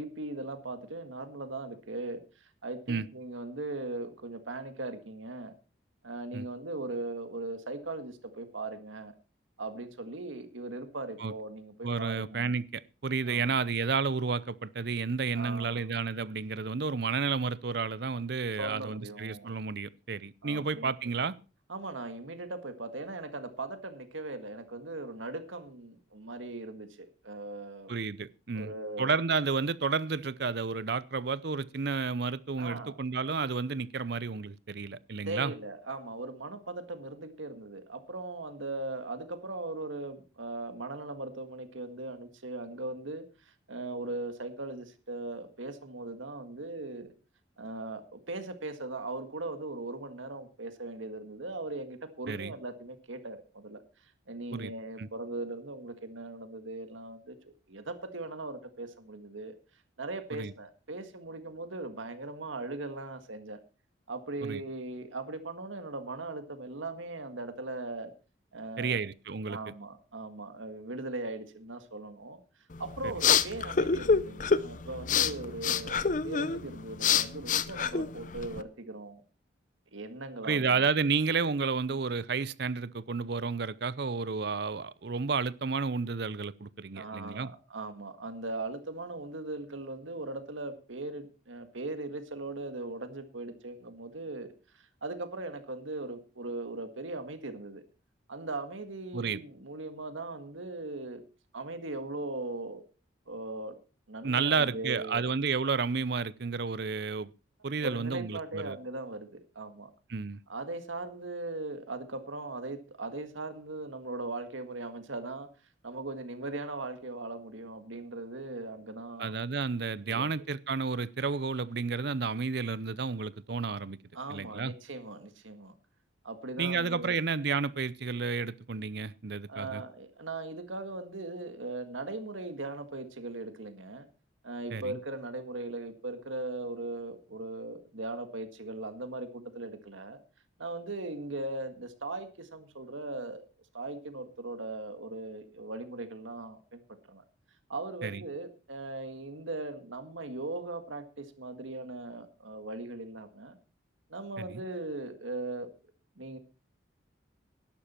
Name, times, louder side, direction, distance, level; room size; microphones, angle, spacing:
voice 1, 0.0-5.5 6.0-9.1 9.6-12.5 13.2-13.6 15.3-15.9 18.6-19.5 20.4-20.9 21.7-27.9 28.5-29.1 32.6-33.0 35.2-47.1 47.6-53.8 54.3-59.5 60.0-63.6 64.1-68.1 68.5-69.0 69.5-72.4 72.8-79.2 79.9-80.8 86.9-97.8 98.3-101.2 101.5-102.8 103.3-103.7 104.1-105.3 107.8-109.9 110.5-115.5 115.8-119.4 120.1-120.4 124.1-125.7 126.2-127.1 129.5-134.1 134.4-140.2 140.6-143.4 143.7-146.8 147.1-147.2 147.7-153.6 154.1-155.7 156.2-156.4, right 2 dB, 85° right, 1.8 m, -39 dB
voice 2, 11.8-21.4 27.9-28.7 29.0-35.5 52.3-52.5 54.5-54.7 55.0-55.1 60.3-60.5 64.4-64.6 68.8-69.6 73.0-73.1 80.4-87.5 99.1-99.4 104.2-107.3 107.6-108.8 110.1-110.4 119.2-124.0 124.3-124.7 126.6-129.8 134.7-134.9 148.0-148.2 154.4-154.6, right 5 dB, 55° right, 0.6 m, -31 dB
sound 1, 72.7-78.6, left 6 dB, 40° left, 0.6 m, -28 dB
12.5 x 11.5 x 4.4 m
head